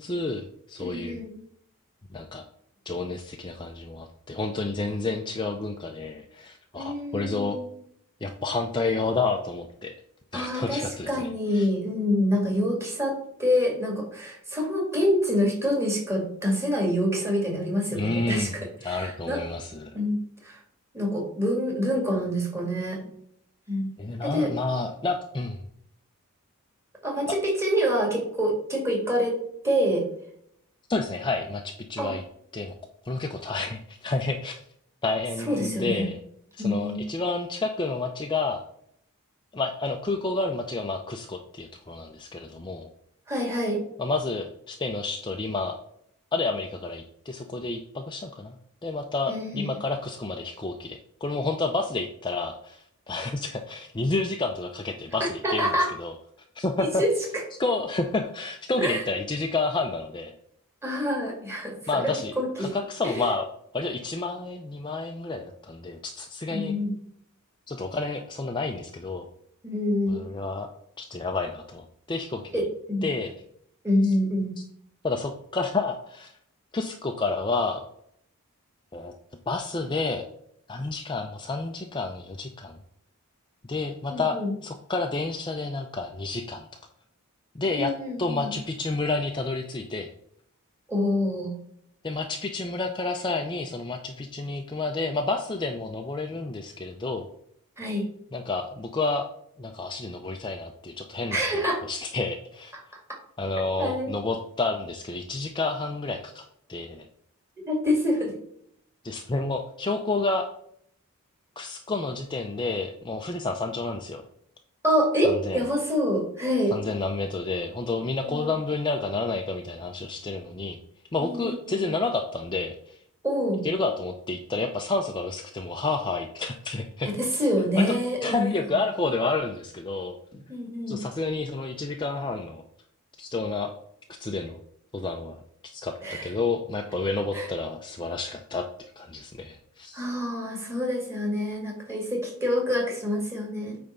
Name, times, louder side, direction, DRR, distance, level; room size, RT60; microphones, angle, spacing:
voice 1, 0.0-1.2 2.1-2.4 2.9-7.6 8.2-9.9 10.3-11.7 17.9-20.0 24.0-25.6 30.9-32.2 32.5-32.7 33.0-34.6 35.0-36.2 36.5-38.6 39.5-42.9 44.0-45.8 46.3-48.6 48.8-55.7 56.0-56.1 56.5-57.0 57.6-60.4 61.9-62.3 62.6-63.5 63.7-66.7 67.7-69.3 70.1-70.7 71.0-72.4 73.0-73.3 74.0-74.1 75.0-76.3 76.7-77.8 78.9-79.1 79.5-80.2 80.7-82.8 83.6-86.7 87.5-87.9 88.2-90.1 92.0-97.3 98.3-99.3 99.6-102.7 103.4-106.4 106.7-107.1 109.0-110.5 111.6-114.2 115.2-115.6 116.7-120.8 121.1-123.0 123.6-127.1 127.7-127.8 128.2-130.2 130.9-132.6 133.2-133.7 134.1-134.6 134.9-138.7 139.0-140.0, left 3 dB, 20° left, 3 dB, 0.5 m, -30 dB
voice 2, 0.8-1.4 6.8-7.7 10.3-19.4 19.9-20.6 20.9-23.0 23.7-23.9 24.2-24.5 27.0-29.4 29.6-30.1 32.0-32.1 35.5-36.1 36.6-37.0 43.3-43.8 49.3-49.7 55.2-55.9 56.8-57.1 58.8-59.0 60.8-61.7 62.0-62.7 63.0-63.2 66.5-66.9 69.6-70.2 72.5-73.1 73.8-74.6 84.1-84.5 87.7-88.5 90.9-91.5 97.8-98.0 101.3-101.8 103.8-104.1 107.7-108.3 114.8-116.7 118.2-118.6 121.2-121.8 123.2-123.6 127.0-128.5 130.5-131.0 136.0-136.3 137.3-137.5 139.9-143.8, equal, 10° right, -1 dB, 2.0 m, -26 dB
8.7 x 3.4 x 5.4 m, 0.69 s
head